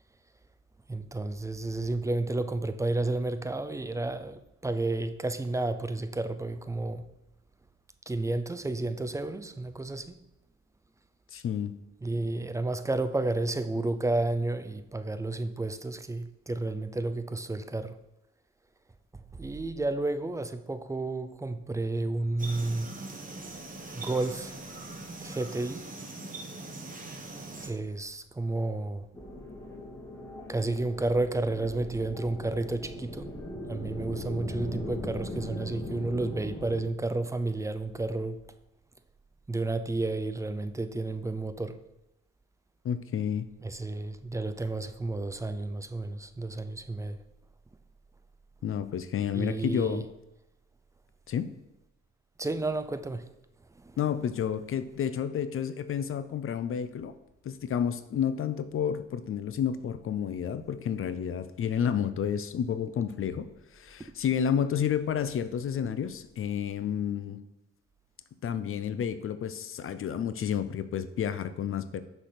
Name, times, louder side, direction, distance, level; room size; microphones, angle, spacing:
voice 1, 0.9-7.0 8.1-10.2 12.0-18.0 19.1-22.9 23.9-24.6 25.2-25.9 27.6-29.1 30.5-33.3 33.7-38.4 39.5-41.8 43.6-47.2 49.3-50.0 52.4-53.3 53.8-54.0, right 2 dB, 10° right, 0.4 m, -31 dB
voice 2, 11.3-11.7 42.8-43.5 48.6-50.0 51.3-51.5 54.0-57.1 57.4-67.4 68.4-72.0, left 8 dB, 45° left, 0.5 m, -30 dB
sound 1, 22.4-27.7, right 2 dB, 25° right, 1.0 m, -42 dB
sound 2, 29.1-36.8, left 1 dB, 10° left, 1.1 m, -39 dB
6.2 x 3.4 x 5.7 m
cardioid pair, 90°, 30 cm